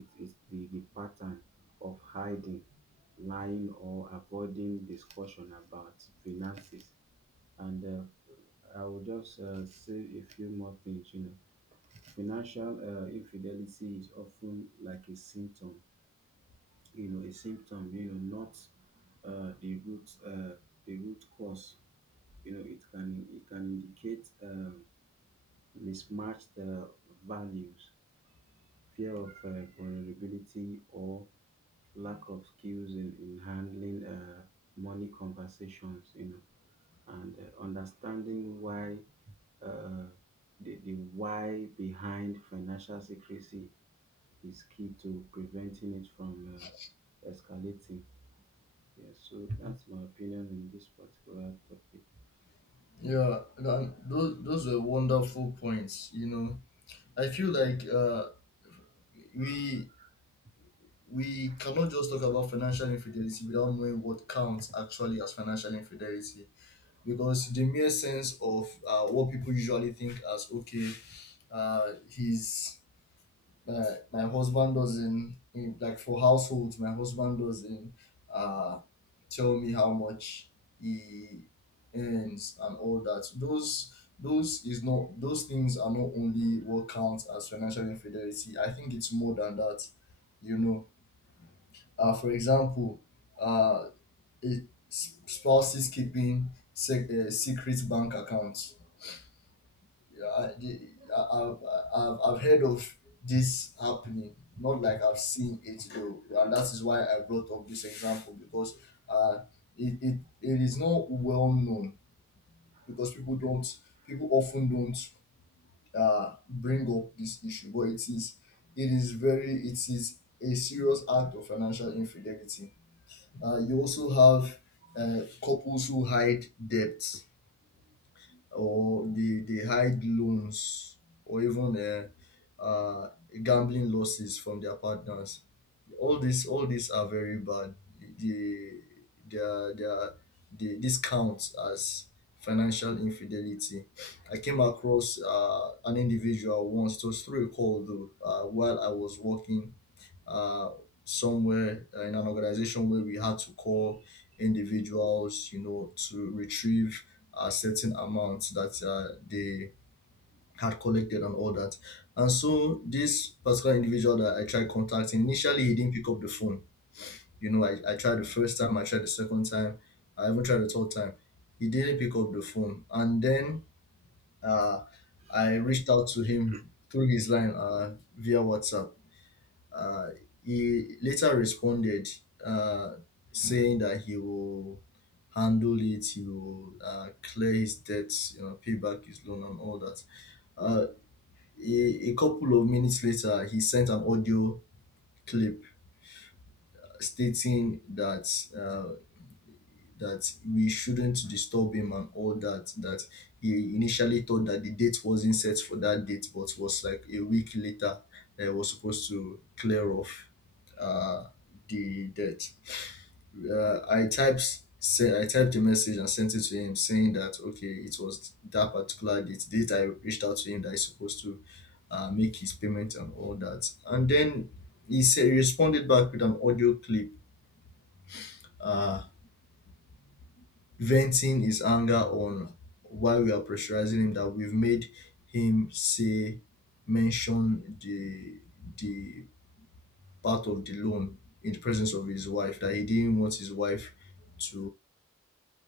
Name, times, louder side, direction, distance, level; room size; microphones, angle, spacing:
voice 1, 0.0-1.4 1.8-2.8 3.2-5.9 6.2-6.9 7.6-8.4 8.6-11.4 11.9-15.8 16.9-21.8 22.4-24.8 25.7-27.9 29.0-31.3 31.9-34.5 34.8-36.4 37.1-39.1 39.6-40.2 40.6-43.7 44.4-46.7 47.2-48.0 49.0-52.0 59.4-60.1 61.5-61.6 64.6-64.7 101.0-101.1 112.7-113.0 124.9-125.0 127.9-128.0 144.1-144.2 165.5-165.6 168.2-168.3 169.5-169.6 175.2-175.6 176.5-176.6 211.0-211.2, right 3 dB, 35° right, 0.4 m, -42 dB
voice 2, 53.0-56.6 57.2-58.3 59.3-59.9 61.1-66.4 67.0-72.7 73.7-77.9 78.3-78.8 79.3-80.4 80.8-81.4 81.9-83.9 84.2-89.9 90.4-90.8 92.0-93.0 93.4-93.9 94.4-94.7 94.9-98.7 99.0-99.2 100.1-102.9 103.2-104.3 104.6-108.7 109.1-109.4 109.8-111.9 112.9-113.8 114.1-115.1 115.9-118.3 118.8-120.1 120.4-122.7 123.1-124.6 124.9-127.2 128.5-130.9 131.3-132.1 132.6-135.4 135.9-137.7 138.0-138.8 139.3-140.1 140.6-142.0 142.4-149.7 150.3-157.0 157.3-159.7 160.6-166.6 167.0-169.8 170.2-171.1 171.6-173.6 174.4-174.9 175.3-176.5 176.9-178.9 179.7-180.2 180.4-183.0 183.3-184.8 185.3-190.3 190.6-191.0 191.6-194.6 195.3-195.7 196.1-196.3 197.0-199.0 200.0-210.2 210.8-211.3 211.7-213.0 213.3-218.2 218.5-221.6 221.9-224.5 224.9-227.2 228.1-229.1 230.8-232.5 232.8-235.1 235.3-236.4 236.9-239.3 240.2-241.2 241.4-243.9 244.4-244.7, left 3 dB, 55° left, 0.6 m, -29 dB
3.3 x 2.0 x 2.6 m
head